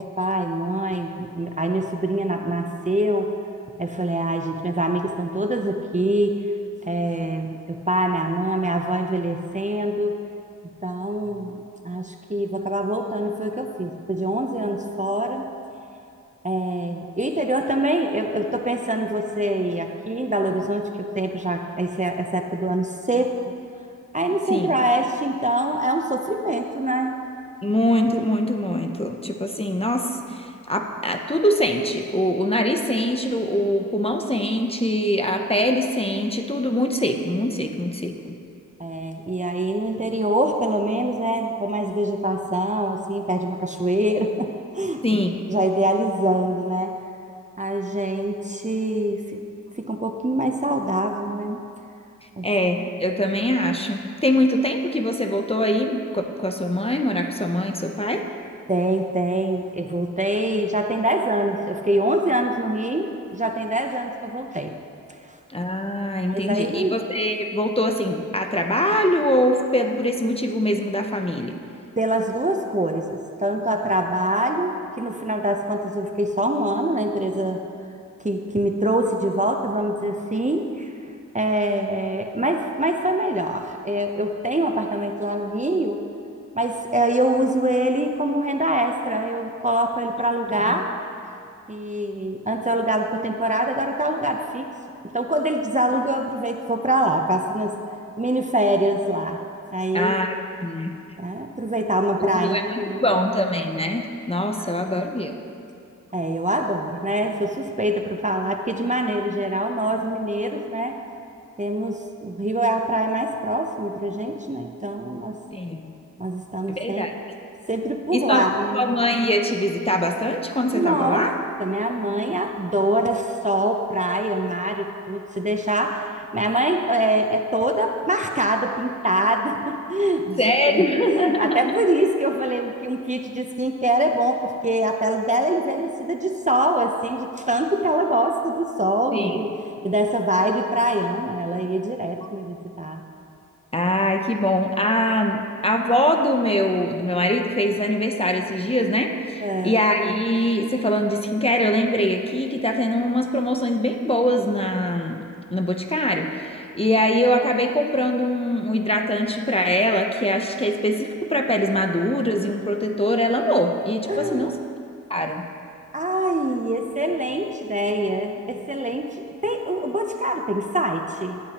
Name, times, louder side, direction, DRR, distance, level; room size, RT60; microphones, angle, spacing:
voice 1, 0.0-3.3 3.8-6.4 6.8-10.2 10.8-15.5 16.4-23.3 24.1-27.1 38.8-45.2 45.5-47.0 47.6-49.4 49.8-51.6 52.4-52.5 58.7-64.7 66.2-67.0 72.0-77.6 78.2-80.9 81.3-86.0 86.5-90.9 91.7-94.7 95.0-97.8 98.2-99.4 99.7-100.2 101.2-103.1 104.6-105.0 106.1-111.0 111.6-115.4 116.2-117.1 117.7-118.8 120.7-121.3 121.6-139.6 139.8-143.0 149.4-149.8 164.1-164.6 165.9-169.1 169.4-171.4, right 1 dB, 25° right, 4 dB, 0.6 m, -24 dB
voice 2, 27.6-38.4 45.0-45.5 52.4-58.2 65.5-71.6 90.7-90.8 99.9-100.9 102.2-105.4 115.5-115.9 116.8-117.1 118.1-118.5 118.7-121.3 130.4-131.8 139.1-139.4 143.7-155.2 155.5-164.5 165.1-165.5, left 1 dB, 20° left, 3 dB, 0.6 m, -23 dB
12.5 x 9.6 x 2.9 m, 2.5 s
wide cardioid pair, 60°, 32 cm